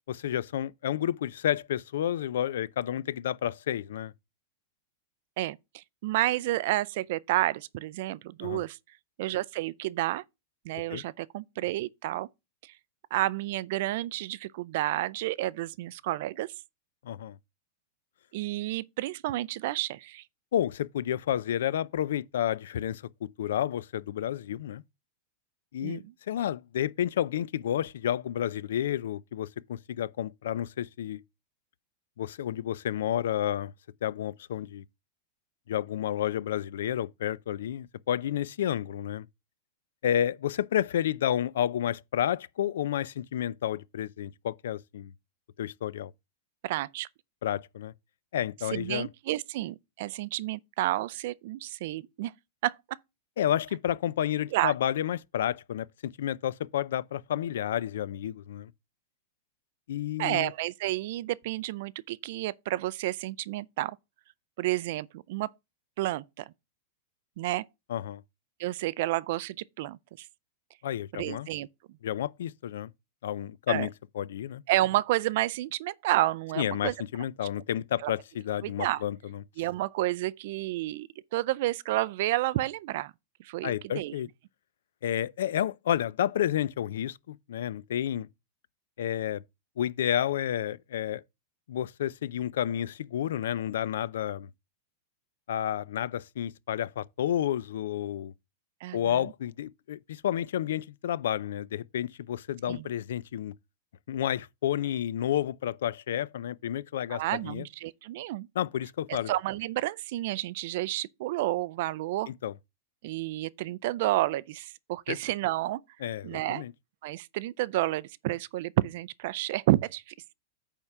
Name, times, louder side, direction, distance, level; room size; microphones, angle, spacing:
voice 1, 0.1-4.1 8.4-8.6 10.9-11.0 17.0-17.4 20.5-24.8 25.7-31.2 32.2-33.7 34.0-34.8 35.7-39.3 40.0-45.1 45.6-46.1 47.4-47.9 48.3-49.1 53.4-55.9 56.2-58.7 59.9-60.5 67.9-68.2 70.8-71.5 72.0-72.9 73.2-74.6 76.6-79.4 83.6-84.3 85.0-88.3 89.0-89.4 89.8-91.2 91.7-94.5 95.5-98.3 98.9-103.5 104.1-107.6 108.6-109.3 112.3-112.5 115.1-115.2 116.0-116.7, left 11 dB, 75° left, 0.4 m, -30 dB
voice 2, 5.4-8.8 9.2-10.2 10.6-12.3 12.6-12.7 13.1-16.5 18.3-20.2 25.8-26.1 46.6-47.1 48.7-52.3 52.6-53.0 54.5-54.7 60.2-64.0 64.6-65.5 66.0-66.5 67.4-67.6 68.6-70.3 71.1-71.7 73.7-73.9 74.7-76.9 78.0-78.1 78.6-79.0 79.6-83.1 83.4-84.1 98.8-99.3 102.7-102.9 107.1-108.5 109.1-112.3 113.0-115.8 116.2-116.6 117.0-120.1, right 16 dB, 45° right, 0.3 m, -30 dB
9.0 x 3.6 x 5.4 m
supercardioid pair, 175°, 0 cm